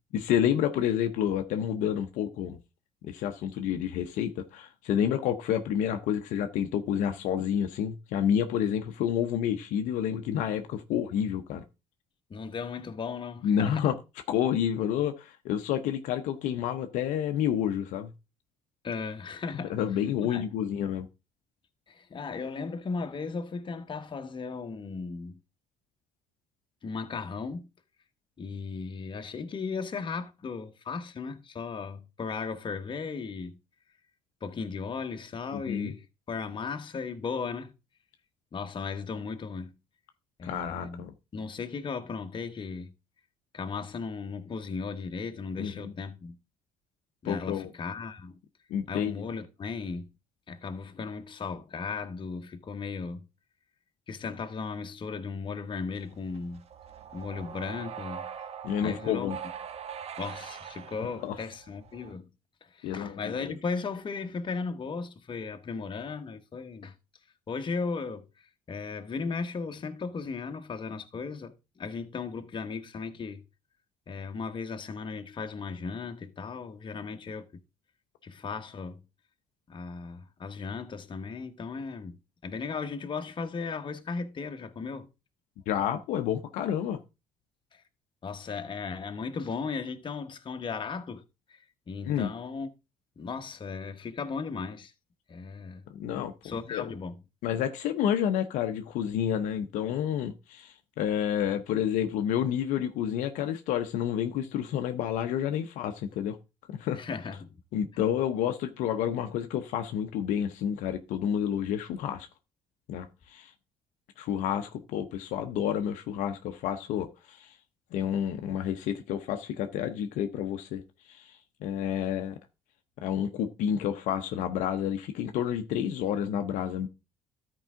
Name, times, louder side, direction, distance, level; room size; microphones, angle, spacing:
voice 1, 0.1-2.6 3.0-11.6 13.4-13.9 14.3-18.1 19.7-21.1 35.5-35.9 40.4-41.1 45.6-45.9 47.2-47.7 48.7-49.2 58.6-59.4 61.2-61.4 62.8-63.5 85.7-87.0 92.0-92.3 95.9-96.9 97.4-106.4 106.7-107.0 107.7-112.3 112.9-113.5 114.2-117.6 117.9-120.8 121.1-122.4 123.0-126.9, left 9 dB, 75° left, 0.8 m, -29 dB
voice 2, 12.3-13.9 18.8-19.8 20.3-20.4 21.9-25.4 26.8-27.7 28.4-33.5 34.4-37.7 38.5-39.7 40.4-41.0 41.3-42.9 43.5-46.4 47.2-48.4 48.9-50.1 50.5-53.2 54.1-56.6 57.1-58.3 58.8-59.3 60.2-62.3 62.6-66.9 67.5-68.3 68.7-73.4 74.1-77.5 78.2-79.0 79.7-82.2 82.4-85.1 87.7-87.8 88.2-91.2 91.5-92.7 93.2-94.9 95.3-95.8 96.4-97.1 106.9-107.6, left 5 dB, 40° left, 1.3 m, -36 dB
sound 1, 56.0-62.1, right 8 dB, 55° right, 0.9 m, -42 dB
13.0 x 4.8 x 3.6 m
supercardioid pair, 65°, 13 cm